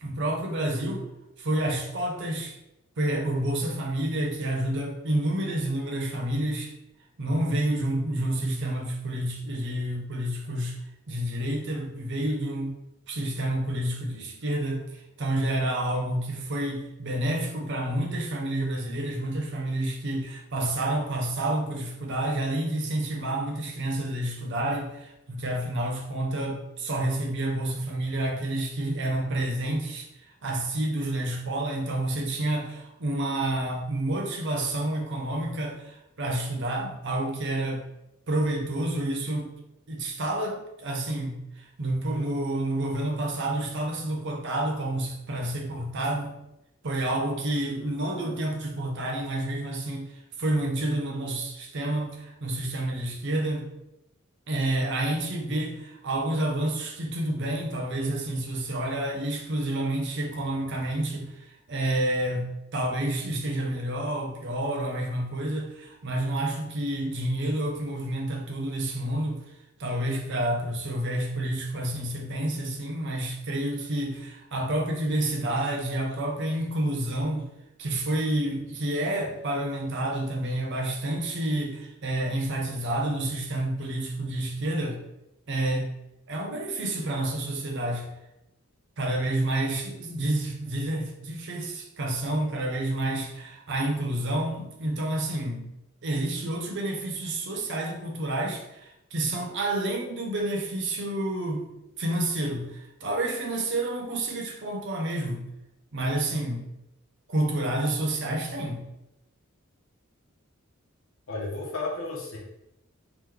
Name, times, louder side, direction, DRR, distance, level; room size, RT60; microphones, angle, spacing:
voice 1, 0.0-1.0 1.4-2.5 3.0-6.7 7.2-10.8 11.1-12.8 13.1-30.1 30.4-37.8 38.3-39.5 39.9-46.4 46.8-53.7 54.5-69.4 69.8-77.5 77.8-85.0 85.5-85.9 86.3-88.0 89.0-95.6 96.0-105.4 105.9-106.7 107.3-108.8, right 1 dB, 60° right, 2 dB, 0.7 m, -29 dB
voice 2, 111.3-112.4, left 3 dB, 75° left, -3 dB, 0.8 m, -32 dB
3.8 x 3.0 x 3.2 m, 0.87 s
head